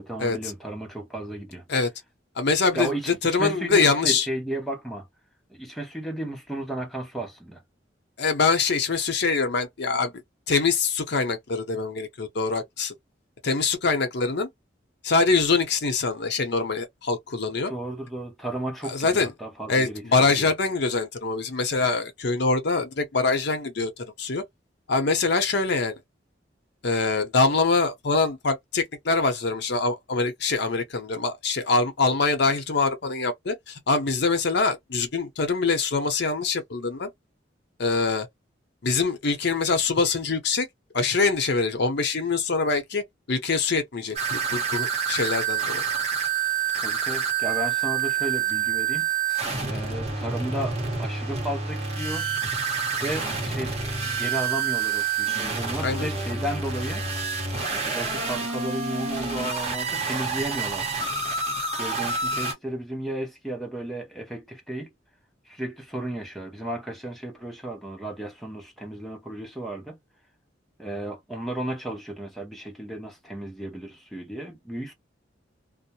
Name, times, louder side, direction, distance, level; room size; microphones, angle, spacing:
voice 1, 0.0-1.6 2.7-5.1 5.5-7.6 17.7-20.1 20.4-20.5 46.8-49.1 49.6-52.3 53.0-57.0 57.7-61.1 61.8-64.9 65.5-70.0 70.8-74.9, right 1 dB, ahead, 0.7 m, -34 dB
voice 2, 2.4-2.9 3.2-4.3 8.2-10.1 10.5-12.9 13.4-14.5 15.0-17.7 18.8-19.3 19.7-24.4 24.9-26.0 26.8-37.1 37.8-38.3 38.8-40.7 40.9-45.8 55.8-56.1, left 4 dB, 65° left, 0.7 m, -24 dB
sound 1, 44.1-62.5, right 5 dB, 35° right, 1.0 m, -28 dB
2.3 x 2.0 x 2.7 m
head